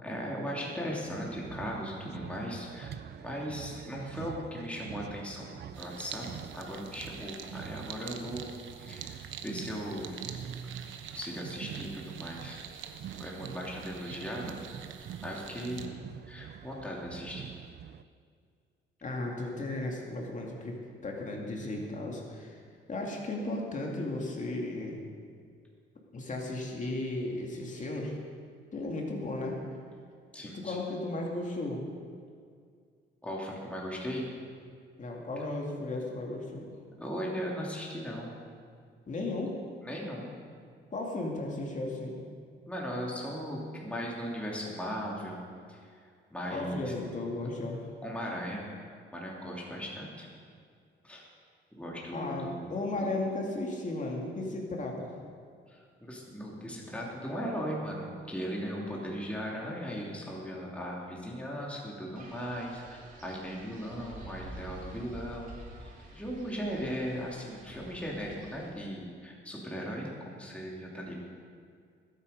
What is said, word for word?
É, eu acho interessante carros e tudo mais, mas não foi algo que me chamou a atenção, sabe? Agora me chamou. Aí agora eu vou ver se eu consigo assistir e tudo mais. Foi bastante elogiado, aí eu fiquei com vontade de assistir. Ah, tô interessado pra falar o que tá querendo dizer e tal. Eu acho que é importante você, você assistir esses filmes. É muito bom, né? Sim, Qual que tu mais gostou? qual foi que eu mais gostei? Não, qual é o filme que tu mais gostou? Eu ainda não assisti não, Nenhum? nenhum. Qual filme tu assistiu assim? Mano, eu sou mais no universo Marvel, Qual filme mais que tu gostou? Homem-Aranha. Homem-Aranha eu gosto bastante. Eu gosto Ah, o do. Homem-Aranha eu nunca assisti, mano. Do que se trata? No que se trata de um herói, mano. Que ele ganhou poderes de aranha, aí ele salva a, a vizinhança e tudo mais. Aí tem vilão, aí tem outro vilão. Jogo já é assim, filme genérico, né? De super-herói, como você já tá ligado.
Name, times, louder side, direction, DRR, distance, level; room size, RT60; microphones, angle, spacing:
voice 1, 0.0-10.2 10.6-10.9 11.1-12.6 13.2-14.5 15.2-15.8 16.3-17.5 30.3-30.8 33.2-34.3 37.0-38.3 39.8-40.4 42.7-45.4 45.7-46.9 48.0-48.7 49.1-50.3 51.0-51.3 51.8-52.7 53.0-53.1 55.7-65.5 65.8-71.1, equal, 5° left, -3 dB, 3.0 m, -38 dB
sound 1, 1.0-18.0, right 9 dB, 55° right, 0.5 m, -45 dB
sound 2, 5.7-15.9, right 8 dB, 80° right, 1.0 m, -47 dB
voice 2, 19.0-20.8 21.0-22.6 22.9-25.0 26.1-28.1 28.7-29.6 30.4-31.8 35.0-36.7 39.1-39.6 40.9-42.2 46.5-47.9 52.1-55.1, left 2 dB, 40° left, 0 dB, 2.5 m, -35 dB
Wind, 62.2-68.7, right 1 dB, 40° right, 2.9 m, -48 dB
20.0 x 8.7 x 5.4 m, 2.2 s
cardioid pair, 90°, 20 cm